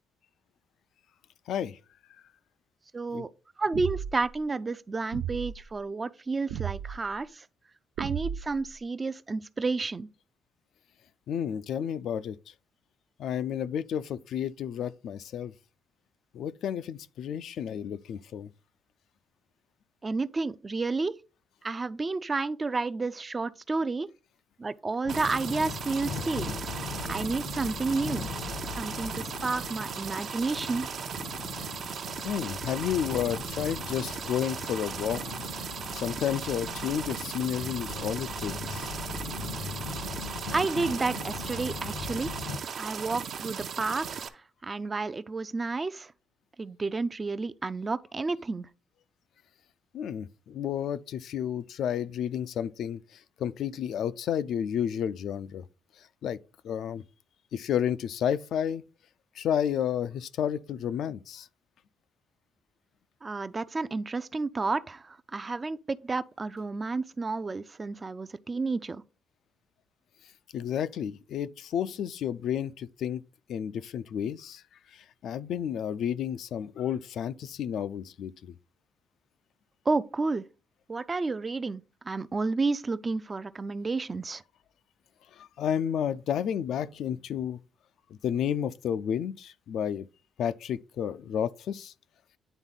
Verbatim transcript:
Hi. You- So, I've been starting at this blank page for what feels like hours. I need some serious inspiration. Hmm, tell me about it. I'm in a bit of a creative rut myself. What kind of inspiration are you looking for? Anything, really? I have been trying to write this short story, but all the ideas feel stale. I need something new, something to spark my imagination. Hmm, have you uh, tried just going for a walk? Sometimes a change of scenery is all it takes. I did that yesterday actually. I walked through the park, and while it was nice, it didn't really unlock anything. Hmm, what if you tried reading something completely outside your usual genre? Like, um, if you're into sci fi, try a historical romance. Uh, that's an interesting thought. I haven't picked up a romance novel since I was a teenager. Exactly. It forces your brain to think in different ways. I've been uh, reading some old fantasy novels lately. Oh, cool. What are you reading? I'm always looking for recommendations. I'm uh, diving back into The Name of the Wind by Patrick uh, Rothfuss.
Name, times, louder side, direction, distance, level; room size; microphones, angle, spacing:
voice 1, 1.5-1.8 3.1-3.3 11.3-12.4 13.2-15.5 16.3-18.5 32.2-35.2 35.9-38.9 49.9-53.0 53.4-55.6 56.2-56.4 56.6-57.0 57.5-58.8 59.4-61.5 70.5-73.2 73.5-74.6 75.2-78.5 85.4-87.6 88.2-90.1 90.4-91.9, left 9 dB, 70° left, 0.4 m, -31 dB
voice 2, 2.9-3.3 3.6-7.5 8.0-10.1 20.0-21.1 21.6-24.1 24.6-26.5 27.0-28.3 28.8-30.9 40.5-42.4 42.8-44.2 44.6-46.1 46.6-48.7 63.2-69.0 79.9-80.5 80.9-84.4, right 3 dB, 25° right, 0.4 m, -31 dB
sound 1, 3.7-4.3 5.1-5.6 6.5-7.0 8.0-8.7, right 9 dB, 90° right, 0.4 m, -34 dB
sound 2, 25.1-42.6, left 5 dB, 85° left, 1.3 m, -39 dB
sound 3, 25.1-44.3, right 7 dB, 60° right, 0.7 m, -37 dB
9.0 x 3.6 x 4.0 m
cardioid pair, 100°, 0 cm